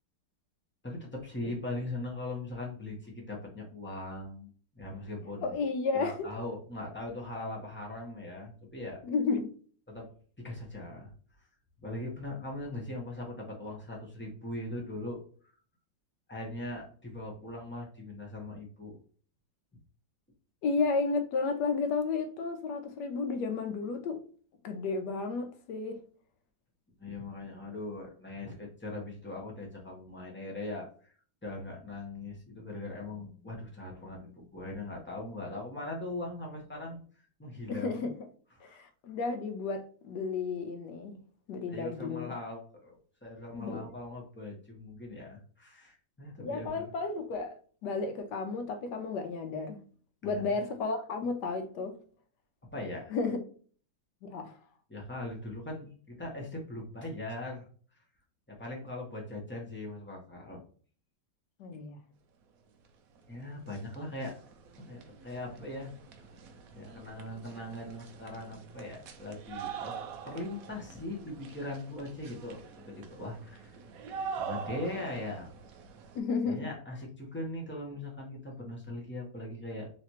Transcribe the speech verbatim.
Tapi tetap sih paling seneng kalau misalkan beli ciki dapatnya uang. Ya meskipun Oh nggak iya. tahu nggak tahu itu halal apa haram ya. Tapi ya tetap digas saja. Apalagi pernah kamu ingat nggak sih yang pas aku dapat uang seratus ribu itu dulu akhirnya dibawa pulang malah diminta sama ibu. Iya, inget banget lagi. Tapi itu seratus ribu di zaman dulu tuh gede banget sih. Nah, ya makanya aduh nangis kejar habis itu aku diajak kamu main akhirnya ya udah agak nangis itu gara-gara emang waduh jahat banget ibuku akhirnya nggak tahu nggak tahu kemana tuh uang sampai sekarang menghilang. Udah dibuat beli ini, beli Sayur sama daging. lauk sayur sama lauk kalau nggak baju mungkin ya. Nah, tapi Ya ya paling-paling juga balik ke kamu, tapi kamu nggak nyadar. Buat nah, bayar sekolah kamu tahu itu. apa ya Ya, ya kali dulu kan kita S D belum bayar ya paling kalau buat jajan sih masuk akal. oh iya. Ya banyak lah kayak kayak, kayak apa ya ya kenangan-kenangan sekarang apa ya lagi oh, terlintas sih di pikiranku aja gitu tiba-tiba wah oke ya ya kayaknya asik juga nih kalau misalkan kita bernostalgia apalagi kayak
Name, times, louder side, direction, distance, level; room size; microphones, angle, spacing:
voice 1, 0.8-4.5 4.7-5.6 6.0-9.0 9.9-10.1 10.4-11.1 11.4-11.5 11.8-15.5 16.3-19.0 27.0-31.2 31.4-37.0 37.4-37.9 38.6-38.8 41.7-46.9 50.2-50.4 52.7-53.1 54.9-57.7 57.9-58.0 58.5-60.6 63.3-64.3 64.8-65.9 66.7-69.9 70.2-72.6 72.9-73.7 74.3-75.5 76.4-79.9, left 2 dB, 15° left, 0.4 m, -40 dB
voice 2, 5.4-6.3 9.0-9.6 20.6-24.2 24.6-26.0 37.7-38.1 38.6-41.2 41.5-42.3 43.5-43.9 46.4-49.8 50.2-52.0 53.1-53.4 54.2-54.6 61.6-62.0 76.1-76.7, left 4 dB, 70° left, 1.1 m, -32 dB
sound 1, 63.1-63.2 63.5-76.2, right 6 dB, 75° right, 0.8 m, -44 dB
3.3 x 2.9 x 2.8 m
omnidirectional pair, 2.1 m